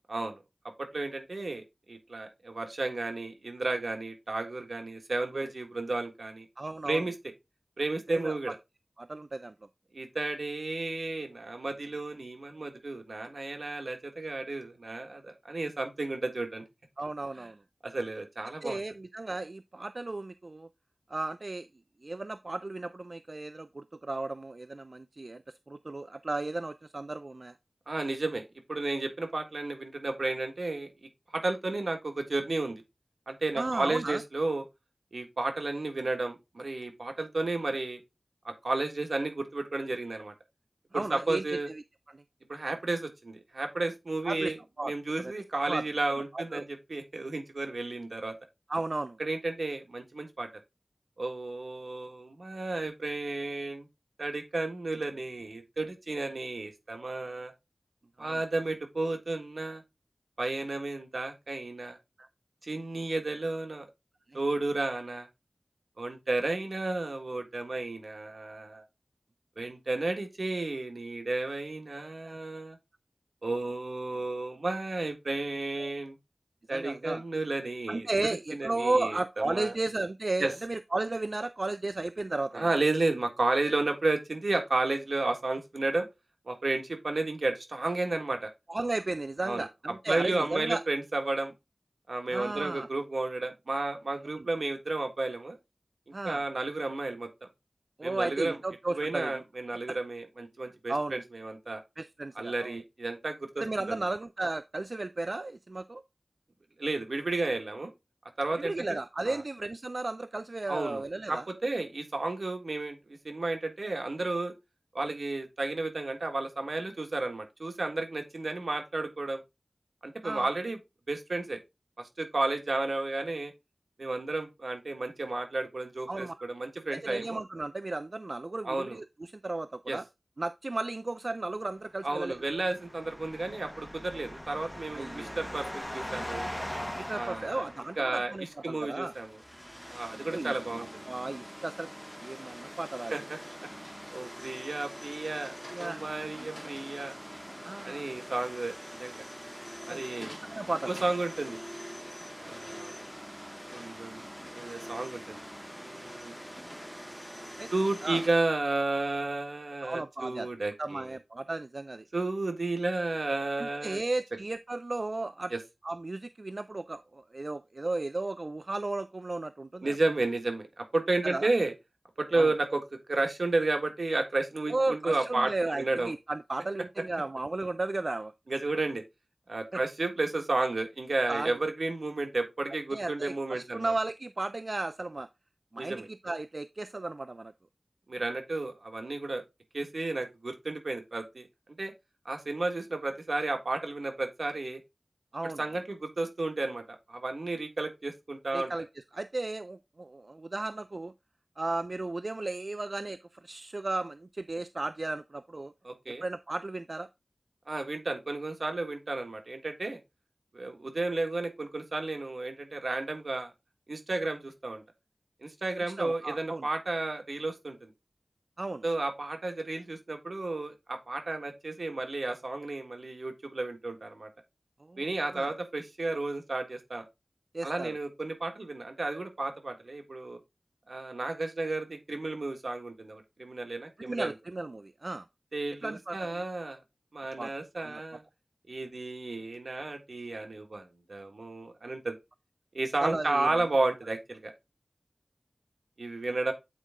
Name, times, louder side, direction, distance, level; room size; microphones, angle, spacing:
voice 1, 0.1-0.4 0.8-6.5 6.9-7.1 7.8-8.6 9.9-16.6 17.4-17.5 17.8-18.8 27.9-30.9 31.3-32.8 33.3-34.6 35.1-38.0 38.5-40.3 40.9-41.7 42.5-44.6 44.8-48.3 49.2-50.5 51.2-53.9 54.2-57.5 58.2-59.8 60.4-62.0 62.6-63.9 64.3-65.3 66.0-68.8 69.6-72.8 73.4-76.2 76.7-78.1 78.5-79.2 79.5-79.7 80.4-80.5 82.5-86.1 86.5-88.5 89.5-89.7 90.1-91.5 92.1-95.6 96.2-97.3 98.0-98.6 99.0-101.8 102.4-103.6 106.8-107.9 108.4-108.9 109.2-109.4 110.7-111.0 111.3-114.5 114.9-119.4 120.0-120.8 121.1-121.6 122.0-123.5 124.0-127.4 128.6-129.0 129.9-130.0 132.0-136.4 137.1-137.6 138.0-138.3 138.6-139.4 139.9-141.1 143.1-143.4 144.1-147.2 147.8-149.2 149.9-150.4 150.9-151.6 152.4-153.0 153.7-155.4 155.8-156.4 157.7-161.2 162.1-164.0 165.5-165.6 169.8-171.7 172.2-172.8 173.1-176.1 178.5-179.0 179.5-183.9 185.8-186.1 188.1-189.4 189.7-191.5 191.8-191.9 192.3-194.8 195.4-196.8 197.1-198.7 205.8-206.2 207.7-210.0 210.5-213.5 213.9-214.8 215.4-217.9 218.8-224.3 225.0-227.0 227.6-230.4 230.9-234.3 235.5-236.8 237.1-238.2 238.7-242.2 242.7-244.5 246.0-246.5, right 2 dB, 90° right, 1.6 m, -32 dB
voice 2, 6.6-7.1 8.1-8.6 9.0-9.5 17.0-17.6 18.6-20.7 21.1-21.7 22.0-25.4 25.7-27.5 33.6-34.2 40.9-41.8 42.1-42.2 44.2-44.5 44.8-44.9 45.2-45.3 45.7-45.8 46.3-46.7 48.7-49.2 58.2-58.4 62.2-62.3 64.3-64.4 72.2-72.4 75.8-75.9 76.7-77.2 77.9-82.7 88.7-90.8 92.3-92.9 94.2-94.4 96.1-96.4 98.0-99.4 100.9-101.2 102.0-102.8 103.6-106.0 108.6-111.5 120.2-120.5 126.1-126.3 126.9-130.0 130.4-132.5 134.9-135.4 137.0-139.1 140.3-141.9 142.2-143.1 145.7-146.0 147.6-148.0 149.9-150.0 150.5-150.9 157.6-157.7 158.0-158.2 159.8-160.5 160.8-162.0 163.6-165.5 165.8-170.0 171.2-171.5 172.3-172.5 174.7-178.3 181.3-181.5 182.9-185.3 185.7-187.5 195.3-195.6 198.5-198.9 199.1-201.1 201.6-205.7 206.2-207.1 216.0-216.7 218.6-218.8 224.8-225.1 225.3-225.5 227.5-228.0 234.0-235.3 235.8-236.4 237.4-237.5 237.8-238.0 243.0-243.5, right 2 dB, 65° right, 0.4 m, -34 dB
sound 1, 132.2-138.5, equal, 10° left, 1.4 m, -40 dB
sound 2, 139.1-158.3, equal, 5° right, 1.6 m, -44 dB
8.3 x 4.5 x 3.7 m
wide cardioid pair, 50°, 0 cm